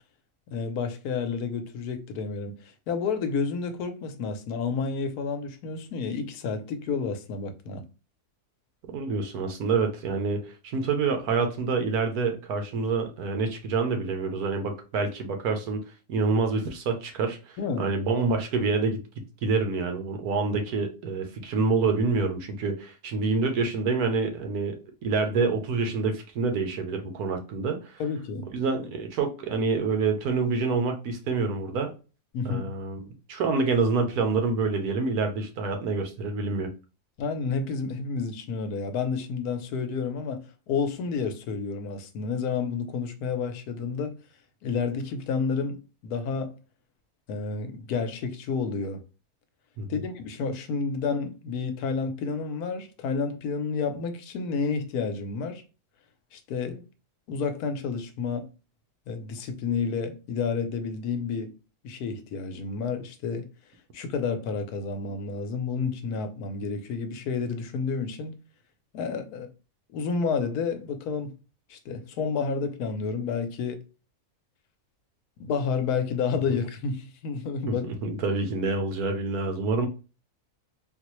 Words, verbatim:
Eee, başka yerlere götürecektir eminim. Ya bu arada gözünde korkmasın aslında. Almanya'yı falan düşünüyorsun ya. iki saatlik yol aslında baktığında. Onu diyorsun aslında, evet. Yani şimdi tabii hayatında ileride karşımıza e, ne çıkacağını da bilemiyoruz. Hani bak, belki bakarsın inanılmaz bir fırsat çıkar. Değil mi? Hani bambaşka bir yere git, git- giderim yani. O, o andaki e, fikrim ne olur bilmiyorum. Çünkü şimdi yirmi dört yaşındayım, yani hani ileride otuz yaşında fikrim de değişebilir bu konu hakkında. Tabii ki. O yüzden e, çok hani öyle tunnel vision olmak da istemiyorum burada. Hı Ee, hı. Şu anlık en azından planlarım böyle diyelim. İleride işte hayat ne gösterir bilinmiyor. Aynen hepimiz, hepimiz için öyle ya. Ben de şimdiden söylüyorum ama olsun diye söylüyorum aslında. Ne zaman bunu konuşmaya başladığımda ilerideki planlarım daha e, gerçekçi oluyor. Hı hı. Dediğim gibi şu, şimdiden bir Tayland planım var. Tayland planını yapmak için neye ihtiyacım var? İşte uzaktan çalışma e, disipliniyle idare edebildiğim bir işe ihtiyacım var. İşte şu kadar para kazanmam lazım. Bunun için ne yapmam gerekiyor gibi şeyleri düşündüğüm için e, e, uzun vadede bakalım işte sonbaharda planlıyorum. Belki bahar belki daha da yakın. Bak. Tabii ki ne olacağı bilinmez. Umarım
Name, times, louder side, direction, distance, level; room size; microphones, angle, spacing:
voice 1, 0.5-2.6 2.9-7.8 17.6-17.9 28.0-28.5 32.3-32.7 37.2-40.4 40.7-44.1 44.6-46.5 47.3-49.0 49.9-55.6 56.3-56.8 57.3-58.5 59.1-61.6 61.8-63.5 63.9-68.4 68.9-69.5 69.9-71.3 71.7-73.8 75.4-77.9, left 5 dB, 80° left, 1.1 m, -30 dB
voice 2, 8.9-15.8 16.1-19.0 19.4-27.9 28.5-31.9 32.4-36.7 49.8-50.0 77.7-79.9, right 4 dB, 85° right, 1.3 m, -27 dB
3.8 x 2.5 x 3.0 m
omnidirectional pair, 1.6 m